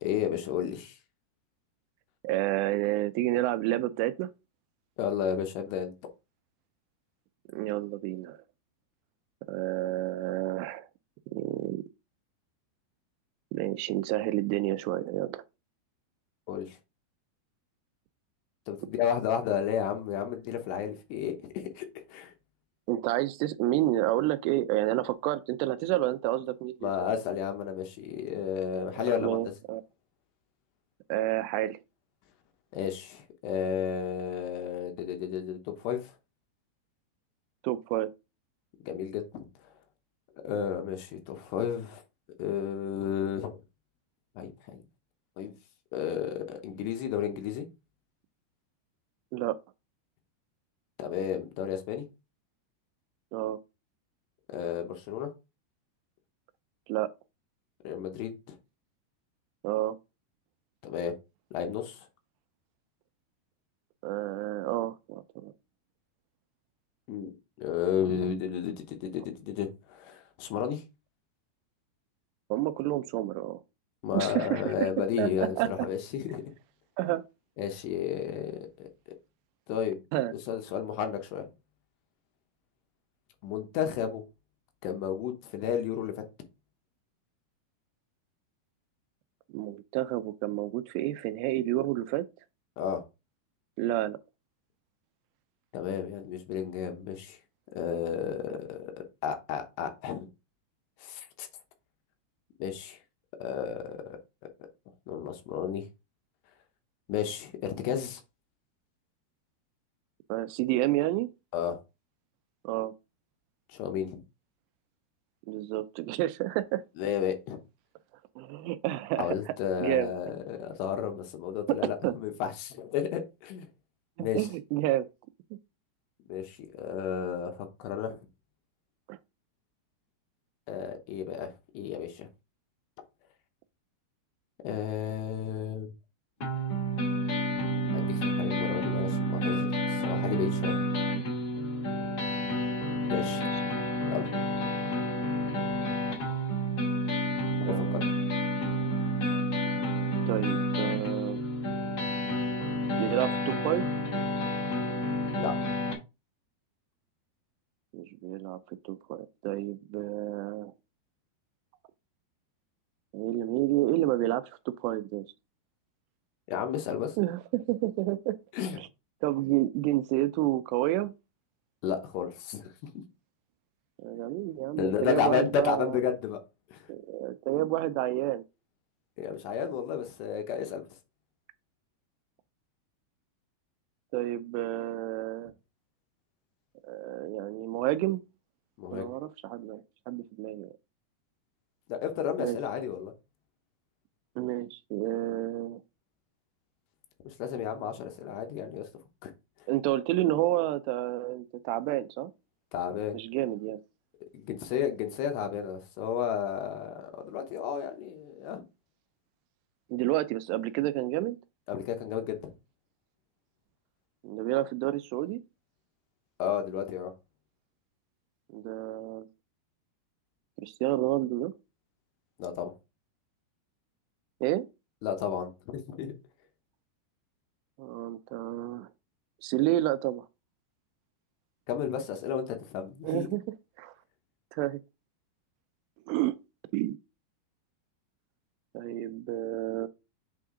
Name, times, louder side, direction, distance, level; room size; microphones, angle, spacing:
voice 1, 0.0-0.9 5.0-5.9 16.5-16.8 18.7-22.3 26.8-29.4 32.7-36.1 38.8-39.4 40.4-42.0 42.4-43.5 44.4-44.8 45.4-45.6 45.9-47.7 51.0-52.1 54.5-55.3 57.8-58.6 60.8-61.2 61.5-62.0 67.1-70.8 74.0-76.4 77.6-78.9 79.7-80.0 80.5-81.5 83.4-84.2 84.8-86.2 92.8-93.0 95.7-97.4 97.8-98.9 99.2-100.3 101.0-101.5 102.6-103.0 103.4-104.2 105.1-105.9 107.1-108.2 111.5-111.8 113.7-114.2 117.0-117.6 119.2-123.7 124.2-124.5 126.3-128.2 130.7-132.3 134.6-135.9 137.9-140.8 143.1-143.4 144.1-144.2 147.7-148.0 155.4-155.5 166.5-167.2 168.5-168.8 171.8-172.7 174.8-176.4 176.7-176.9 179.2-180.9 188.8-189.1 191.9-193.1 197.3-198.9 199.2-199.3 202.7-203.2 204.3-208.6 211.7-212.5 216.4-217.1 222.4-222.7 225.0-226.1 231.7-233.3, left 8 dB, 80° left, 3.1 m, -32 dB
voice 2, 2.2-4.3 7.5-8.4 9.5-10.9 11.3-11.8 13.5-15.4 22.9-27.1 29.2-29.8 31.1-31.8 37.6-38.1 49.3-49.6 53.3-53.6 56.9-57.1 59.6-60.0 64.0-65.5 72.5-73.6 74.1-74.9 75.2-75.7 77.0-77.2 80.1-80.3 89.5-92.3 93.8-94.2 110.3-111.3 112.6-112.9 115.5-116.8 118.4-119.5 119.8-120.1 121.7-121.8 122.0-122.2 124.2-125.1 129.1-129.2 143.4-143.6 147.7-148.0 150.3-151.4 153.0-153.8 157.9-160.7 163.1-165.3 167.2-168.4 168.8-168.9 169.2-171.1 174.0-176.0 176.9-178.4 184.1-185.5 186.8-188.2 188.9-190.7 192.4-192.6 194.4-195.8 199.7-202.3 203.1-203.8 209.9-211.4 214.2-215.4 218.5-219.3 220.6-221.5 224.4-224.7 227.8-228.9 229.4-230.2 233.0-233.4 233.8-233.9 234.5-234.8 236.1-236.4 236.7-237.0 238.7-239.9, right 16 dB, 85° right, 2.7 m, -30 dB
sound 1, 136.4-156.0, equal, 45° left, 3.5 m, -30 dB
7.6 x 3.6 x 3.7 m
omnidirectional pair, 4.8 m